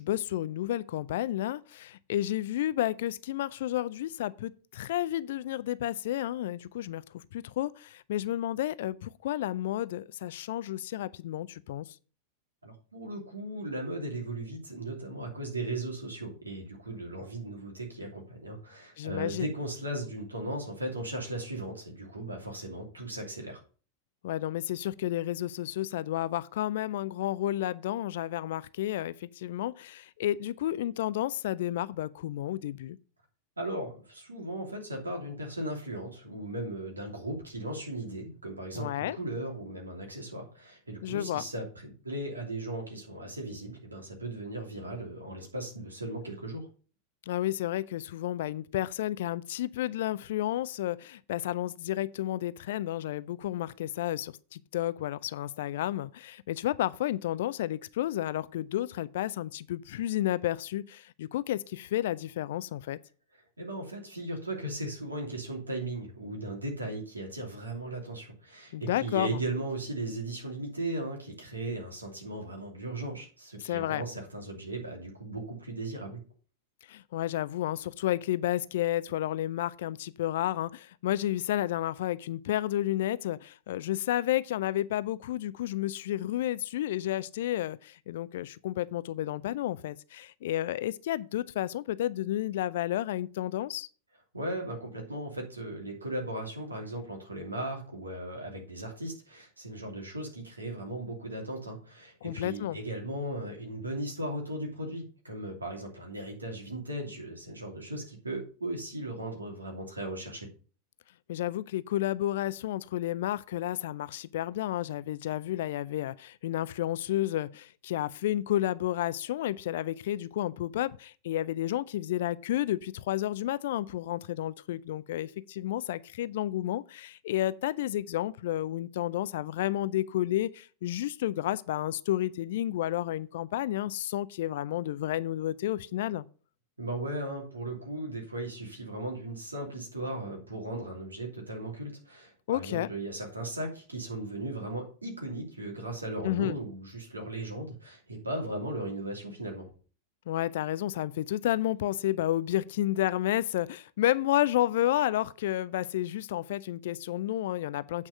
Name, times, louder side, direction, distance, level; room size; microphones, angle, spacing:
voice 1, 0.0-11.9 19.0-19.5 24.2-33.0 38.7-39.2 41.0-41.4 47.3-63.0 68.7-69.4 73.6-74.0 76.9-93.9 102.2-102.8 111.3-136.2 142.5-142.9 146.2-146.6 150.3-158.1, left 13 dB, 55° left, 0.4 m, -31 dB
voice 2, 12.6-23.6 33.6-46.6 63.6-76.2 94.3-110.5 136.8-149.7, right 1 dB, 80° right, 2.8 m, -37 dB
8.7 x 4.8 x 6.4 m
figure-of-eight pair, 90°, 0 cm